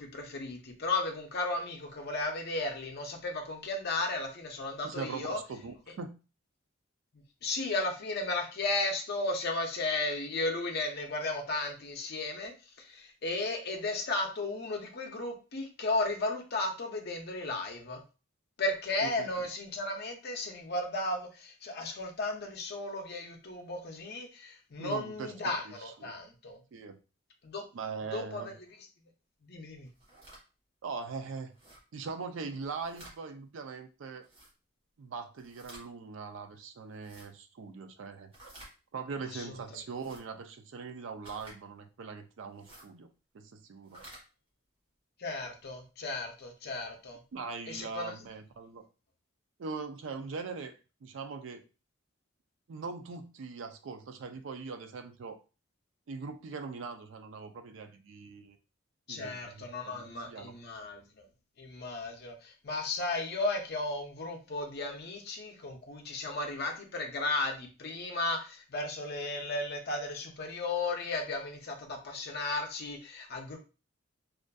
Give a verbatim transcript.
preferiti, però avevo un caro amico che voleva vederli, non sapeva con chi andare, alla fine sono andato io. Tu. E... sì, alla fine me l'ha chiesto, siamo, cioè, io e lui ne, ne guardiamo tanti insieme, e, ed è stato uno di quei gruppi che ho rivalutato vedendoli live, perché no, sinceramente se li guardavo, ascoltandoli solo via YouTube o così, non, non mi davano tanto. Sì. Do- è... Dopo averli visti, dimmi, dimmi. No, eh, diciamo che il live indubbiamente batte di gran lunga la versione studio, cioè proprio le sensazioni, la percezione che ti dà un live non è quella che ti dà uno studio, questo è sicuro. Certo, certo, certo. Ma il metal, cioè un genere, diciamo che non tutti ascoltano, cioè tipo io ad esempio i gruppi che hai nominato, cioè non avevo proprio idea di chi... Certo, no, no, imma- immagino, immagino. Ma sai, io è che ho un gruppo di amici con cui ci siamo arrivati per gradi. Prima, verso le, le- l'età delle superiori, abbiamo iniziato ad appassionarci a gruppi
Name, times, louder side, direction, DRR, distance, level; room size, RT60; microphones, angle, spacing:
voice 1, 0.0-5.4 7.4-12.5 12.8-18.0 18.6-26.6 27.4-27.6 28.1-28.5 29.4-29.9 39.3-39.6 45.2-47.2 47.7-48.1 59.1-61.3 61.6-73.6, left 2 dB, 50° left, 3 dB, 0.5 m, -35 dB
voice 2, 4.8-6.1 19.0-19.3 24.8-25.3 25.7-25.8 26.0-26.1 26.7-27.0 27.7-28.5 30.8-31.5 31.9-34.3 35.0-38.3 38.9-43.1 43.3-44.0 47.3-48.8 49.6-50.7 51.0-51.6 52.7-55.4 56.1-58.6 59.1-60.5, right 4 dB, 65° right, 7 dB, 0.4 m, -41 dB
sound 1, 29.9-30.4 31.5-31.8 32.6-33.2 34.2-34.5 35.4-35.9 36.9-37.3 38.3-38.7 39.9-40.2 41.2-41.6 42.5-42.9 43.8-44.2, right 1 dB, 25° right, 0.9 m, -52 dB
2.5 x 2.4 x 2.2 m, 0.32 s
head